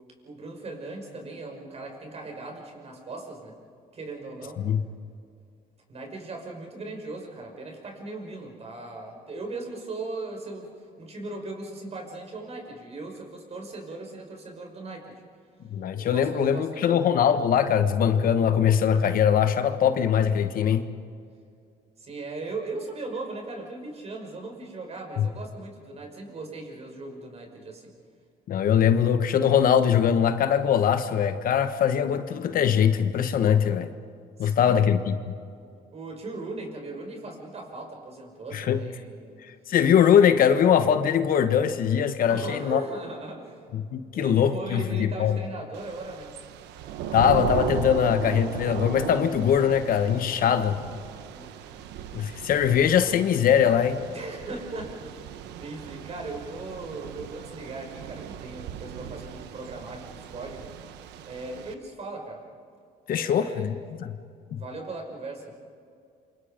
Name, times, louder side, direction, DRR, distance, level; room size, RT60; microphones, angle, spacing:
voice 1, 0.2-3.6 3.9-4.7 5.9-15.1 16.0-17.0 22.0-27.9 34.4-34.8 35.9-39.4 42.3-43.6 44.1-46.3 51.1-52.3 54.1-55.2 55.6-60.7 61.2-62.4 63.2-63.7 64.5-65.8, right 2 dB, 40° right, 2 dB, 5.8 m, -38 dB
voice 2, 15.7-20.8 25.2-25.3 28.5-33.9 34.4-35.1 38.5-38.8 39.7-42.8 43.7-45.3 47.1-50.8 52.1-54.0 63.1-63.7 64.0-64.1, left 8 dB, 55° left, 10 dB, 1.2 m, -22 dB
Thunder / Rain, 45.7-61.7, right 9 dB, 90° right, 1.3 m, -37 dB
28.0 x 26.5 x 5.2 m, 2.4 s
cardioid pair, 110°, 17 cm